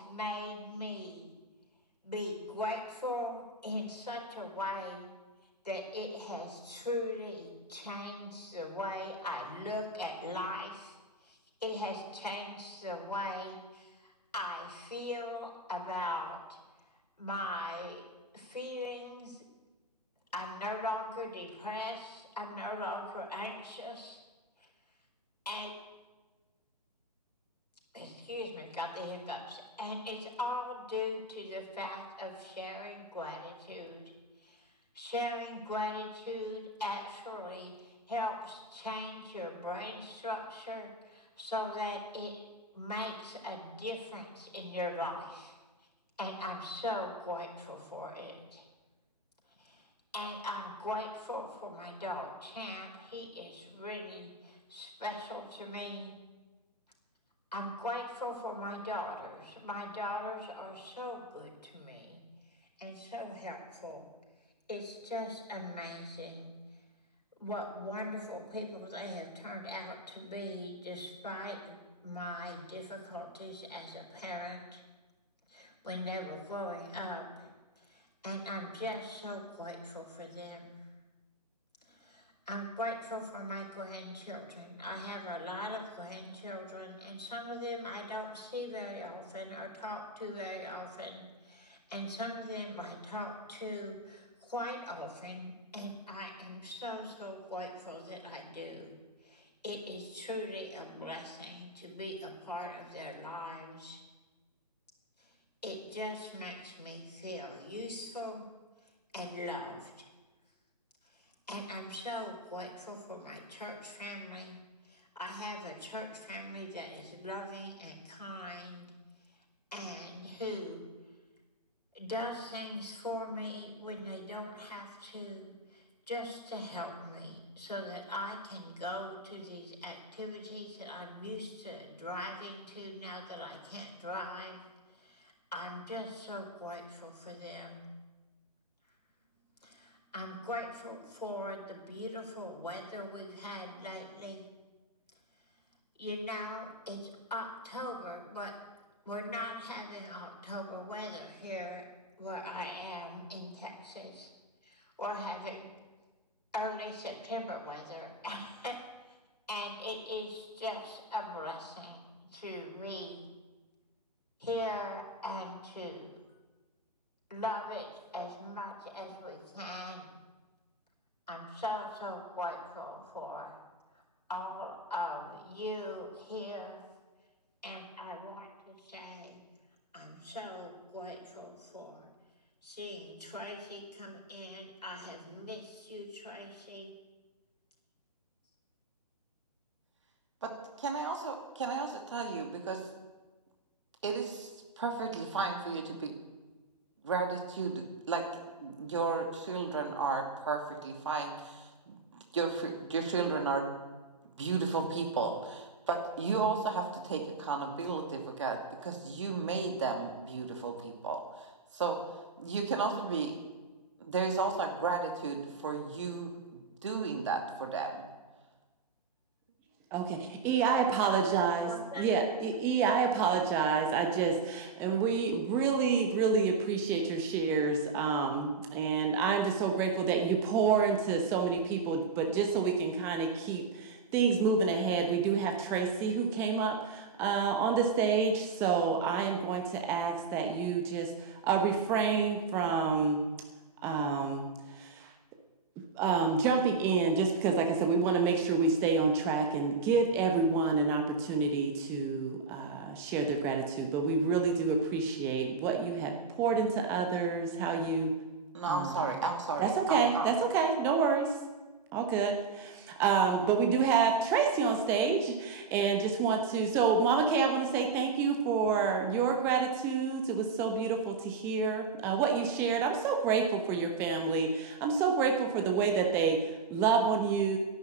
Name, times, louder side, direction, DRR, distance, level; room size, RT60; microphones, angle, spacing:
voice 1, 0.0-1.3 2.0-5.1 5.6-16.6 17.2-18.0 18.3-19.4 20.3-24.2 24.6-24.7 25.4-25.7 27.9-34.1 34.4-42.4 42.7-45.6 46.2-48.7 49.6-56.1 57.5-62.2 62.8-64.1 64.7-66.5 67.4-71.8 72.0-74.8 75.5-77.5 77.8-80.7 81.8-104.0 105.2-105.3 105.6-108.4 109.1-110.1 111.2-114.6 114.8-118.9 119.7-120.8 121.9-134.6 134.9-137.9 139.6-144.4 146.0-148.5 149.0-151.8 152.2-154.3 154.6-155.7 156.5-158.8 159.1-159.2 159.5-162.0 162.3-163.3 164.4-166.1 167.3-170.1 171.3-173.6 174.3-176.8 177.6-179.4 179.9-182.1 182.6-186.9 221.6-222.4, left 1 dB, 75° left, 0 dB, 4.8 m, -40 dB
voice 2, 190.8-192.8 194.0-194.5 194.8-196.1 197.0-198.3 198.6-202.0 202.3-203.7 204.4-212.0 212.4-213.3 214.0-218.0 258.5-260.3, right 4 dB, 45° right, 3 dB, 2.6 m, -33 dB
voice 3, 219.9-221.7 222.0-243.2 243.8-244.5 244.8-245.1 245.9-258.1 258.7-259.1 259.6-261.3 261.9-277.6, right 5 dB, 10° right, 4 dB, 1.1 m, -28 dB
12.0 x 11.5 x 8.5 m, 1.2 s
figure-of-eight pair, 150°, 21 cm